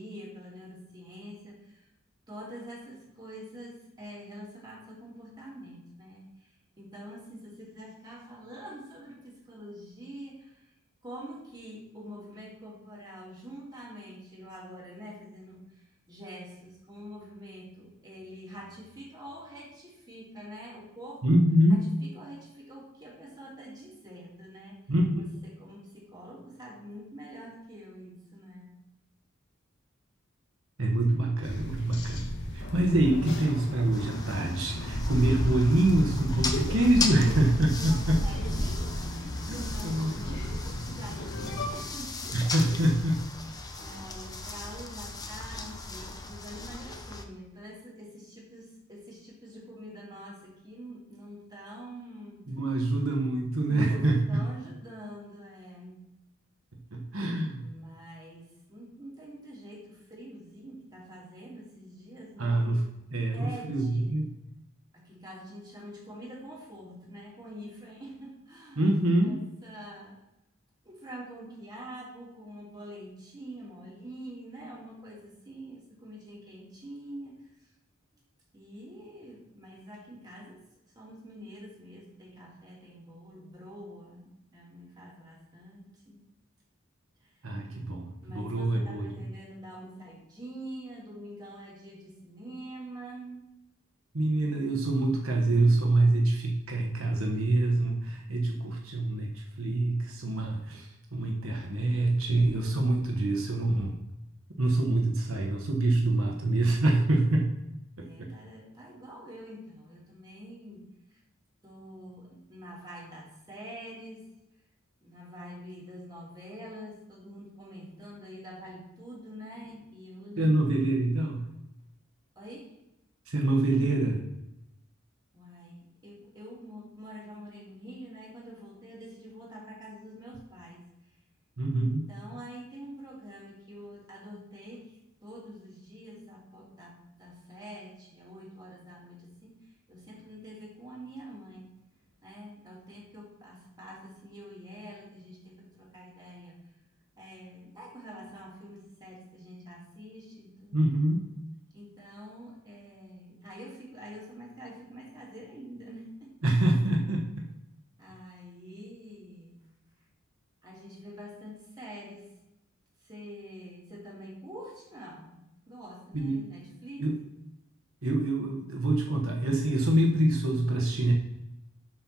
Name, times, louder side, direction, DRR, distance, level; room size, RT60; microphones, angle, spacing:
voice 1, 0.0-1.9 2.3-10.7 11.0-21.2 21.7-28.8 37.1-42.3 43.8-52.5 53.7-56.1 57.6-62.8 63.3-64.2 64.9-68.8 69.2-70.2 70.8-77.7 78.5-80.6 80.9-86.2 87.2-87.4 88.2-93.4 108.0-111.2 111.6-114.4 115.0-120.8 122.3-122.8 125.3-130.9 131.7-141.7 142.2-146.6 147.2-150.9 151.7-156.3 156.7-156.8 158.0-159.6 160.6-162.3 163.0-167.0, equal, 20° right, -5 dB, 3.0 m, -46 dB
voice 2, 21.2-21.9 24.9-25.3 30.8-32.3 32.5-38.2 39.5-40.1 42.3-43.3 52.5-54.4 56.9-57.7 62.4-64.3 68.8-69.3 87.4-89.1 94.1-104.0 104.6-107.5 108.0-108.3 120.4-121.5 123.3-124.2 131.6-132.0 150.7-151.3 156.4-157.5 166.1-166.4 167.0-167.2 168.0-171.1, right 1 dB, 80° right, 1 dB, 1.2 m, -26 dB
sound 1, 31.4-41.7, equal, 60° left, 1.3 m, -33 dB
sound 2, 33.9-47.2, left 3 dB, 20° left, 0.8 m, -38 dB
7.6 x 4.3 x 6.2 m, 0.89 s
head